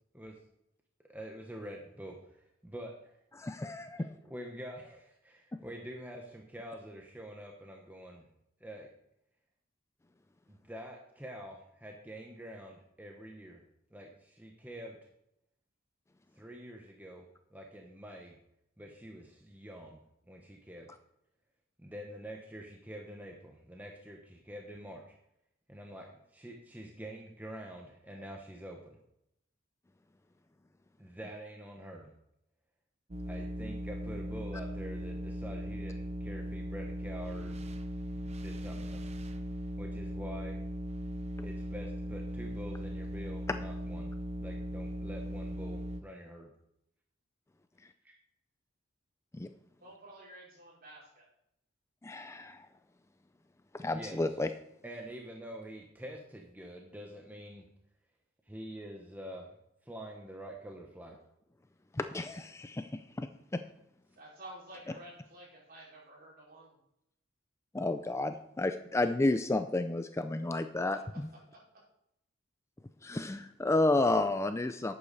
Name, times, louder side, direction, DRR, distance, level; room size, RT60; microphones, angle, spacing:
voice 1, 1.1-3.2 4.2-8.3 8.6-8.9 10.5-13.6 13.9-15.0 16.3-17.2 17.5-18.4 18.8-20.0 20.3-20.9 21.8-25.2 25.7-26.1 26.3-28.9 31.0-32.1 33.2-37.6 38.4-39.1 39.8-40.6 41.4-44.1 44.4-46.5 48.0-48.1 53.9-54.2 54.8-57.6 58.5-59.6 59.8-61.2, equal, 10° right, 1 dB, 1.1 m, -46 dB
voice 2, 3.4-4.1 41.4-41.5 49.3-49.5 52.0-52.7 53.7-54.5 61.9-63.6 67.7-71.3 73.0-74.9, left 2 dB, 15° left, 9 dB, 0.4 m, -31 dB
sound 1, 33.1-46.0, equal, 35° right, 0.7 m, -38 dB
voice 3, 49.8-51.3 64.2-66.8 70.9-71.0 71.5-71.6, right 1 dB, 50° right, -5 dB, 5.2 m, -51 dB
11.5 x 8.6 x 4.1 m, 0.78 s
head